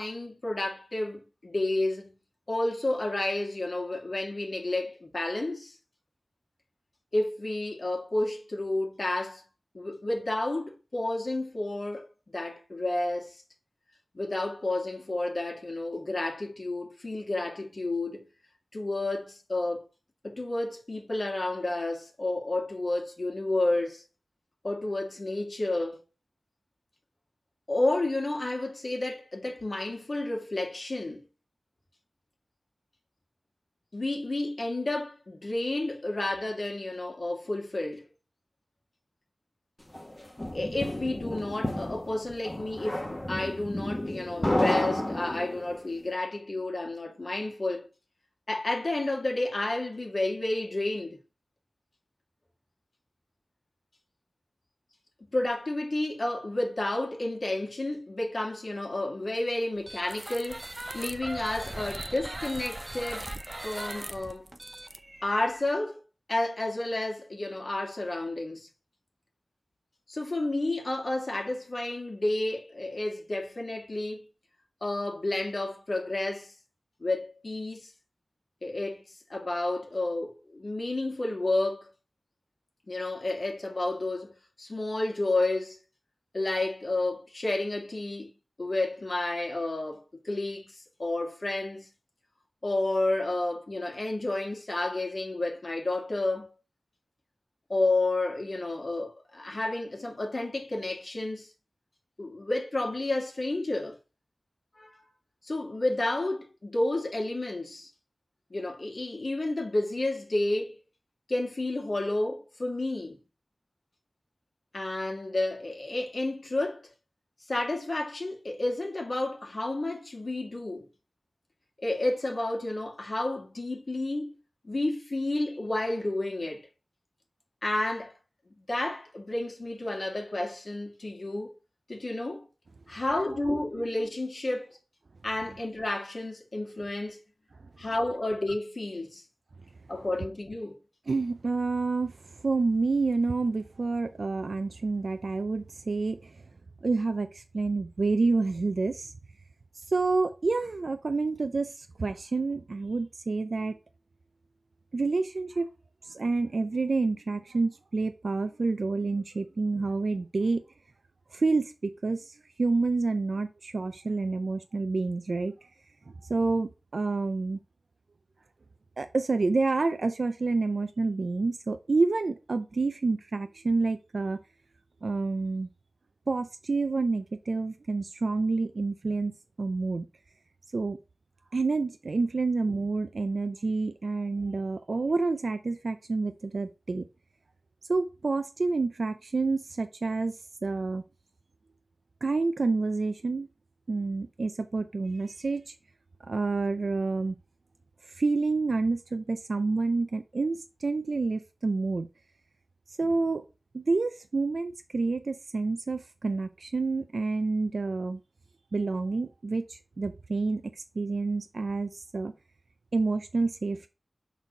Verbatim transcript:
productive days also arise, you know, wh- when we neglect balance, if we uh, push through tasks w- without pausing for that rest, without pausing for that, you know, gratitude, feel gratitude towards uh, towards people around us, or, or towards universe, or towards nature. Or, you know, I would say that that mindful reflection, we we end up drained rather than, you know, uh, fulfilled. If we do not, a a person like me, if I do not, you know, rest, i I do not feel gratitude, I'm not mindful, a- at the end of the day I will be very very drained. Productivity uh, without intention becomes, you know, uh, very very mechanical, leaving us uh, disconnected from um, ourselves, as, as well as, you know, our surroundings. So for me, a, a satisfying day is definitely a blend of progress with peace. It's about uh, meaningful work. You know, i- it's about those small joys, like uh, sharing a tea with my uh, colleagues or friends, or uh, you know, enjoying stargazing with my daughter, or, you know, uh, having some authentic connections with probably a stranger. So without those elements, you know, e- e- even the busiest day can feel hollow for me. And uh, i- in truth, satisfaction i- isn't about how much we do. I- it's about, you know, how deeply we feel while doing it. And that brings me to another question to you. Did you know, how do relationships and interactions influence how a day feels, according to you? Uh, for me, you know, before uh, answering that, I would say you have explained very well this. So, yeah, uh, coming to this question, I would say that relationships and everyday interactions play a powerful role in shaping how a day feels, because humans are not social and emotional beings, right? So, um, uh, sorry, they are a social and emotional beings. So even a brief interaction, like uh, um, positive or negative, can strongly influence a mood. So energy influence a mood, energy, and uh, overall satisfaction with the day. So positive interactions such as uh, kind conversation, mm, a supportive message, or um, feeling understood by someone can instantly lift the mood. So these moments create a sense of connection and uh, belonging, which the brain experience as uh, emotional safety.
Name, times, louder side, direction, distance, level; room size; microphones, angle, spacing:
voice 1, 0.0-2.1 2.5-5.8 7.1-9.4 9.7-13.3 14.1-18.3 18.7-19.9 20.2-24.0 24.6-26.0 27.7-31.2 33.9-38.1 40.5-47.9 48.5-51.2 55.3-60.7 60.9-63.3 63.6-64.5 65.2-66.0 66.3-68.7 70.1-74.3 74.8-76.5 77.0-77.9 78.6-79.0 79.3-81.8 82.9-84.3 84.6-85.8 86.3-88.3 88.6-91.9 92.6-96.5 97.7-101.5 102.2-104.0 104.8-105.0 105.4-107.9 108.5-110.8 111.3-113.2 114.7-116.9 117.5-120.9 121.8-124.3 124.6-126.6 127.6-128.1 128.5-131.5 131.9-132.5 132.9-134.8 135.2-137.2 137.8-139.2 139.9-140.8, left 2 dB, 60° left, 1.8 m, -31 dB
sound 1, 39.9-45.8, left 1 dB, 25° left, 1.1 m, -31 dB
sound 2, 59.8-65.7, right 1 dB, 25° right, 0.6 m, -39 dB
voice 2, 141.1-142.2 142.4-146.3 146.8-149.1 149.9-153.8 154.9-155.7 156.0-160.6 161.3-165.5 166.1-167.6 169.0-174.4 175.0-175.7 176.3-180.1 180.7-181.0 181.5-187.1 187.9-190.4 190.6-191.0 192.2-193.5 193.9-195.8 196.3-197.3 198.0-202.1 203.0-203.4 203.7-208.2 208.7-212.3 212.9-213.9, right 3 dB, 80° right, 0.4 m, -28 dB
6.3 x 4.1 x 4.0 m
wide cardioid pair, 65°, 0 cm